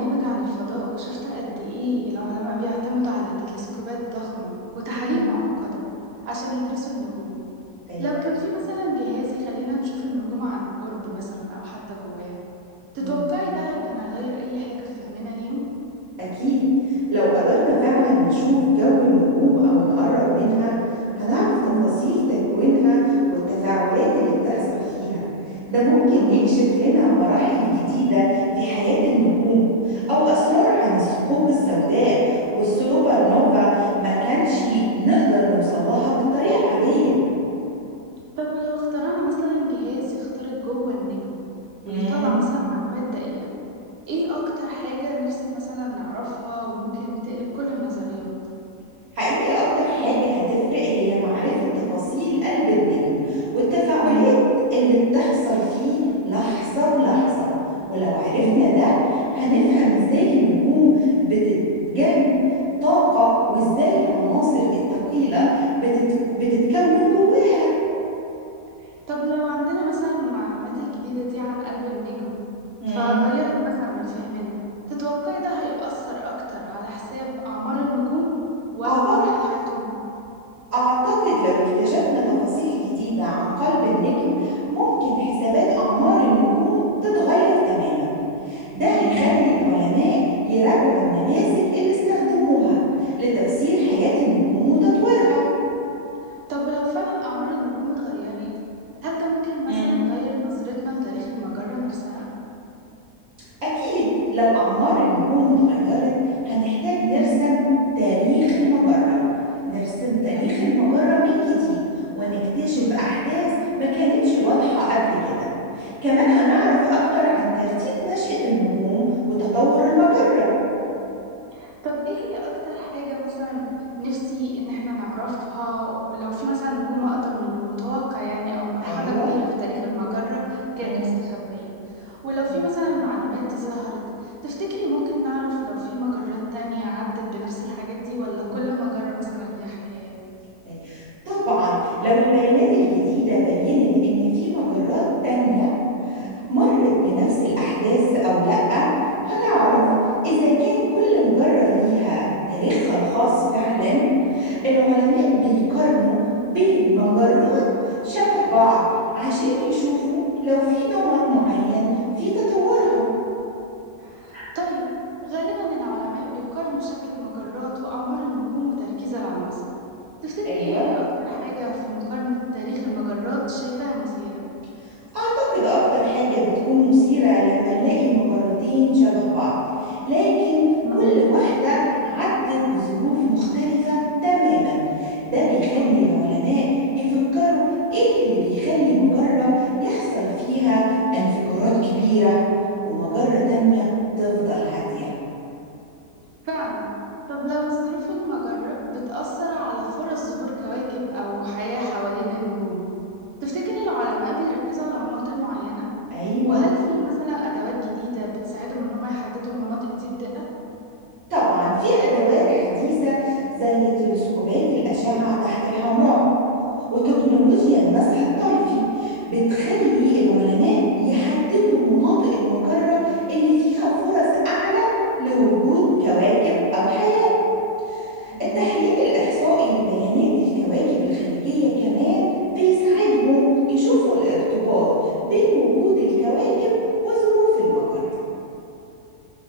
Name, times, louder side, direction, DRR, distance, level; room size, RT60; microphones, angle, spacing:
voice 1, 0.0-5.8 6.3-7.4 8.0-12.3 12.9-15.7 21.6-21.9 26.1-26.5 38.4-41.4 41.8-43.5 44.1-48.3 54.0-54.3 58.3-58.6 68.8-72.3 72.9-74.5 74.9-78.3 78.7-79.9 88.9-89.3 96.2-98.4 99.0-102.3 107.1-107.3 110.3-110.7 112.7-112.9 121.5-123.6 124.0-140.1 149.7-149.9 156.9-157.1 164.0-164.8 165.2-169.6 170.2-174.4 180.8-181.1 185.7-186.0 196.4-196.9 197.3-202.8 203.4-205.9 206.4-210.4 217.0-217.3 228.3-228.7, equal, 85° right, -3 dB, 1.2 m, -27 dB
voice 2, 16.2-16.7 17.1-20.8 21.2-25.2 25.7-37.2 41.8-42.4 49.1-54.3 54.7-57.5 57.9-61.6 61.9-62.4 62.8-67.7 72.8-73.2 78.8-79.2 80.7-88.1 88.5-95.5 98.4-98.6 99.7-100.0 103.6-106.2 106.4-107.6 107.9-109.2 109.7-111.8 112.1-115.5 115.8-120.5 123.6-123.7 125.0-125.2 128.8-129.3 130.8-131.1 138.5-138.6 140.6-141.0 141.2-145.7 146.1-148.9 149.2-149.8 150.2-156.2 156.5-157.7 158.0-158.8 159.1-163.1 164.3-164.5 170.4-170.9 175.1-179.5 179.8-180.7 180.9-186.7 186.9-192.4 192.8-193.9 194.2-195.1 206.1-206.6 211.3-216.2 216.9-224.9 225.2-227.3 227.9-228.0 228.4-234.9 235.2-236.7 237.0-238.0, equal, 60° right, -11 dB, 1.5 m, -19 dB
5.1 x 2.4 x 3.2 m, 2.8 s
omnidirectional pair, 1.5 m